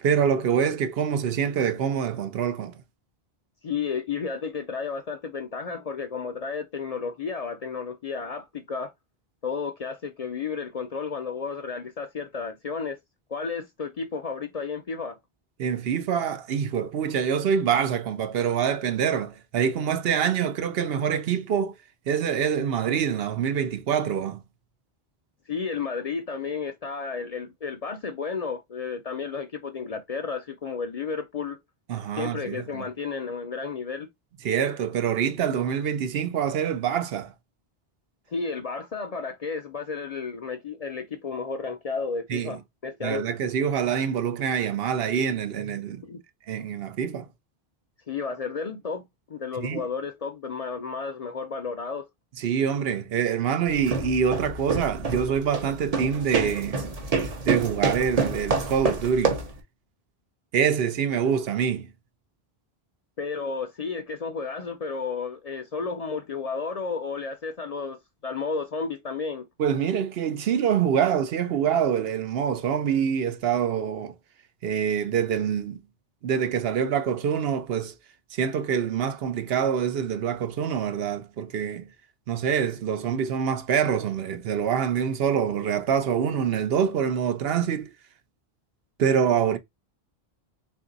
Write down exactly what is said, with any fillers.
Pero a lo que voy es que cómo se siente de cómodo el control, compa. Sí, y fíjate que trae bastantes ventajas porque como trae tecnología, va tecnología áptica, todo que hace que vibre el control cuando vos realizas ciertas acciones. ¿Cuál es tu equipo favorito ahí en FIFA? En FIFA, hijo de pucha, yo soy Barça, compa, pero va a depender. Ahí como este año, creo que el mejor equipo es, es el Madrid en la dos mil veinticuatro, ¿va? Sí, el Madrid también está, el, el, el Barça es bueno, eh, también los equipos de Inglaterra, así como el Liverpool, Ajá, siempre que se cierto. mantienen en un gran nivel. Cierto, pero ahorita el dos mil veinticinco va a ser el Barça. Sí, el Barça, ¿para qué? Es- Va a ser el, el equipo mejor rankeado de FIFA Sí, este la año. verdad que sí, ojalá involucren a Yamal ahí en el, en el, en, en la FIFA. Sí, va a ser del top, de los Sí, jugadores top más, más mejor valorados. sí, hombre, eh, hermano, y, y otra cosa, yo soy bastante team de, de jugar el, el Call of Duty. Ese sí me gusta a mí. Pero sí, es que es un juegazo, pero eh, ¿solo multijugador o, o le haces a los, al modo zombies también? Pues mire que sí lo he jugado, sí he jugado el, el modo zombie, he estado eh, desde, el- desde que salió Black Ops uno, pues siento que el más complicado es el de Black Ops uno, ¿verdad? Porque, no sé, es- los zombies son más perros, hombre, se lo bajan de un solo reatazo a uno en el dos por el modo transit, pero ahorita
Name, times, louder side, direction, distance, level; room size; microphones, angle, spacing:
voice 1, 0.0-2.8 15.6-21.7 22.1-24.4 31.9-32.8 34.4-37.3 42.3-42.6 43.0-46.0 46.5-47.3 49.6-49.9 52.4-56.9 57.5-59.4 60.5-61.9 69.6-74.1 74.6-75.8 76.2-78.0 78.3-81.9 82.3-87.9 89.0-89.6, right 8 dB, 75° right, 0.8 m, -25 dB
voice 2, 3.6-8.9 9.4-13.0 13.3-15.2 25.5-31.6 32.2-34.1 38.3-43.2 46.0-46.2 48.1-52.0 63.2-68.0 68.2-69.5, left 5 dB, 50° left, 0.5 m, -32 dB
sound 1, 53.7-59.6, right 4 dB, 40° right, 0.8 m, -28 dB
3.5 x 2.6 x 3.8 m
omnidirectional pair, 1.0 m